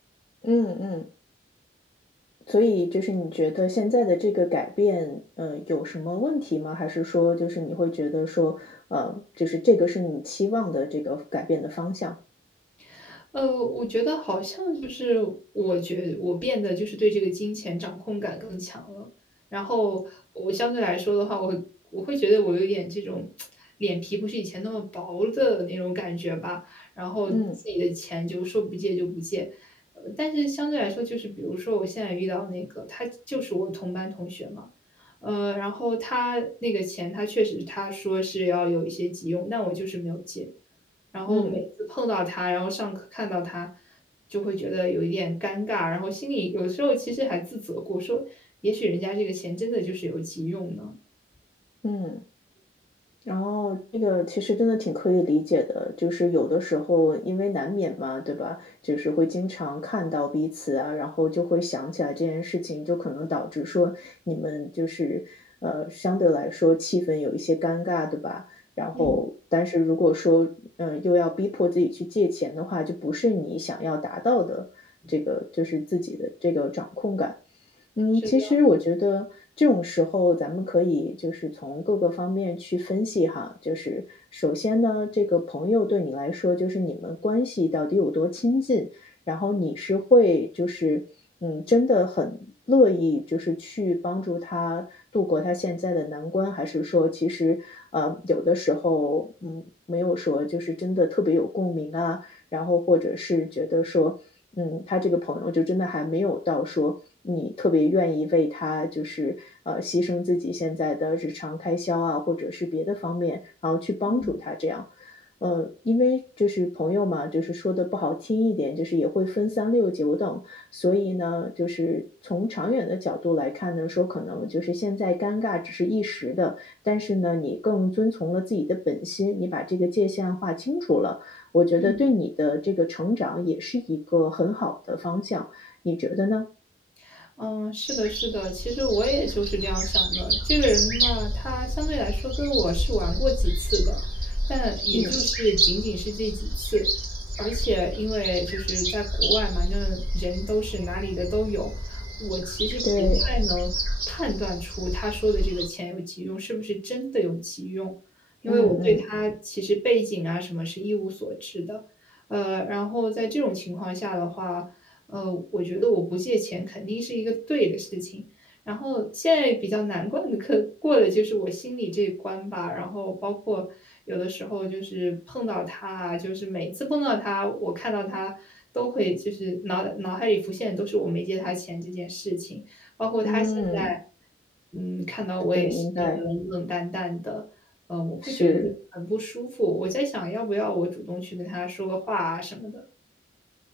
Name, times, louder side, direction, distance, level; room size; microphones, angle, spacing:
voice 1, 0.4-1.0 2.5-12.2 27.3-27.6 41.3-41.5 51.8-52.2 53.3-70.5 70.8-77.3 78.0-91.0 91.4-92.4 92.7-99.6 99.9-104.1 104.6-106.9 107.2-136.5 144.9-145.1 152.8-153.2 158.5-159.0 183.2-183.9 185.5-186.2 188.2-188.7, left 2 dB, 30° left, 0.4 m, -25 dB
voice 2, 12.8-19.1 19.5-21.6 21.9-23.3 23.8-27.4 27.6-29.5 29.9-34.7 35.2-40.5 41.1-43.7 44.3-48.2 48.6-51.0 68.9-69.2 78.2-78.5 114.0-114.4 131.8-132.0 137.0-146.9 147.4-153.7 154.1-157.9 158.4-161.8 162.3-164.6 165.1-168.2 168.7-184.0 184.7-187.4 187.9-192.8, equal, 5° left, 1.4 m, -28 dB
sound 1, 137.8-155.7, right 1 dB, 60° right, 2.3 m, -27 dB
3.6 x 2.9 x 4.5 m
head